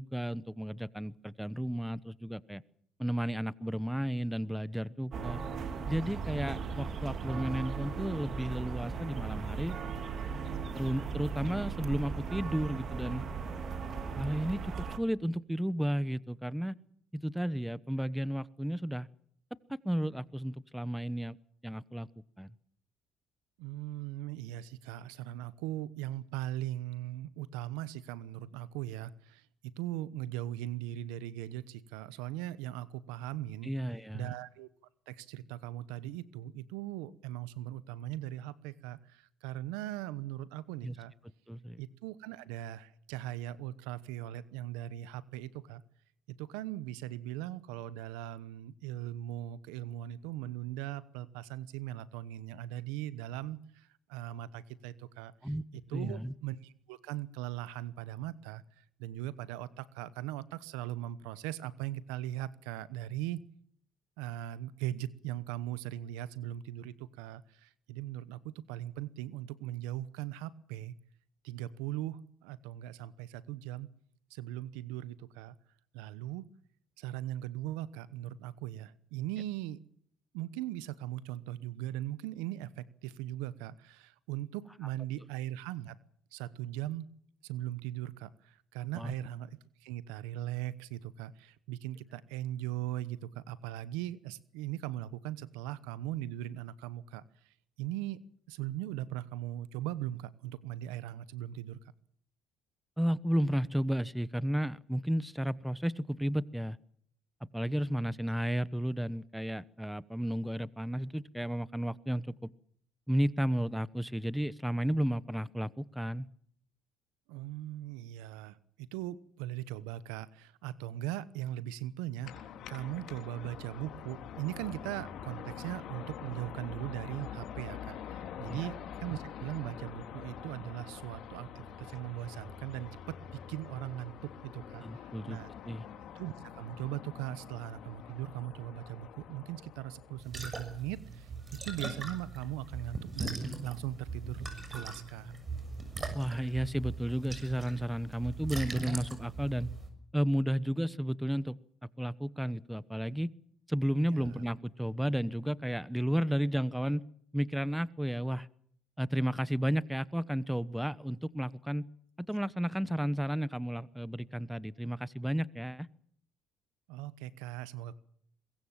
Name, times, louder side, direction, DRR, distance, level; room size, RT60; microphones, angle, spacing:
voice 1, 0.0-2.6 3.0-5.4 5.9-9.8 10.7-13.2 14.2-16.8 17.1-19.1 19.7-21.4 21.6-22.1 22.4-22.5 33.6-34.3 40.8-41.0 41.5-41.8 55.4-55.6 55.9-56.3 88.9-89.1 103.0-106.8 107.5-112.5 113.1-116.3 128.5-128.7 134.8-135.4 135.6-135.9 146.1-149.7 150.1-151.6 152.0-153.3 153.7-157.0 157.3-158.5 159.0-161.8 162.2-165.9, equal, 5° right, 18 dB, 1.0 m, -33 dB
sound 1, 5.1-15.0, right 5 dB, 50° right, 2.5 m, -37 dB
voice 2, 23.6-29.4 29.8-33.7 34.1-34.7 35.1-41.1 41.8-45.8 46.3-63.4 64.2-70.9 71.4-73.9 74.3-75.6 75.9-76.5 77.0-79.8 80.3-86.0 86.3-87.1 87.4-97.2 97.8-98.2 98.5-101.8 117.3-122.3 122.7-135.5 136.1-145.3 154.2-154.4 166.9-168.0, right 13 dB, 90° right, 18 dB, 0.9 m, -39 dB
sound 2, 122.2-140.2, left 8 dB, 70° left, 3.8 m, -46 dB
sound 3, 140.2-149.9, right 3 dB, 30° right, 6.8 m, -40 dB
22.5 x 21.5 x 7.4 m, 0.63 s
supercardioid pair, 75°, 0 cm